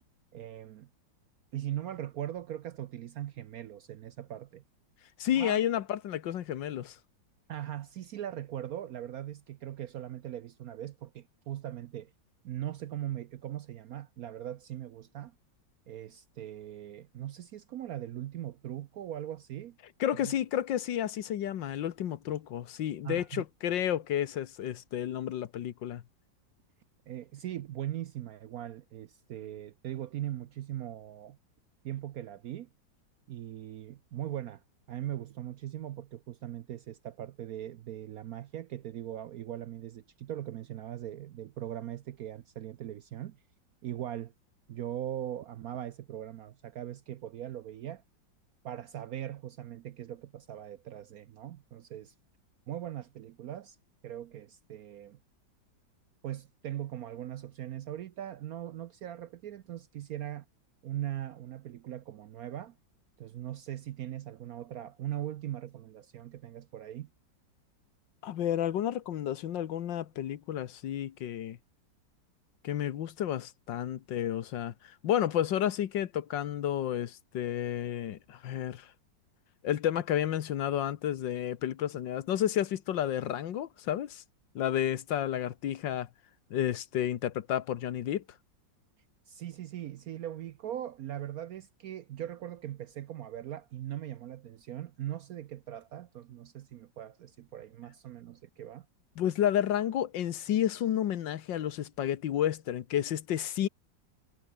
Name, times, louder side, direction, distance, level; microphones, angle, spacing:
voice 1, 0.3-0.9 1.5-4.6 5.3-5.6 7.5-12.1 12.4-15.3 15.9-19.8 20.1-20.3 23.0-23.4 27.1-31.4 31.8-32.7 33.3-34.6 34.9-43.4 43.8-44.3 44.7-48.0 48.6-52.1 52.7-53.8 54.0-55.2 56.2-60.4 60.8-62.7 63.2-67.1 89.3-98.9, right 12 dB, 65° right, 0.9 m, -40 dB
voice 2, 5.2-7.0 20.0-26.0 68.2-71.6 72.6-78.9 79.6-84.2 84.5-86.1 86.5-88.2 99.2-103.7, left 10 dB, 75° left, 1.7 m, -31 dB
omnidirectional pair, 2.1 m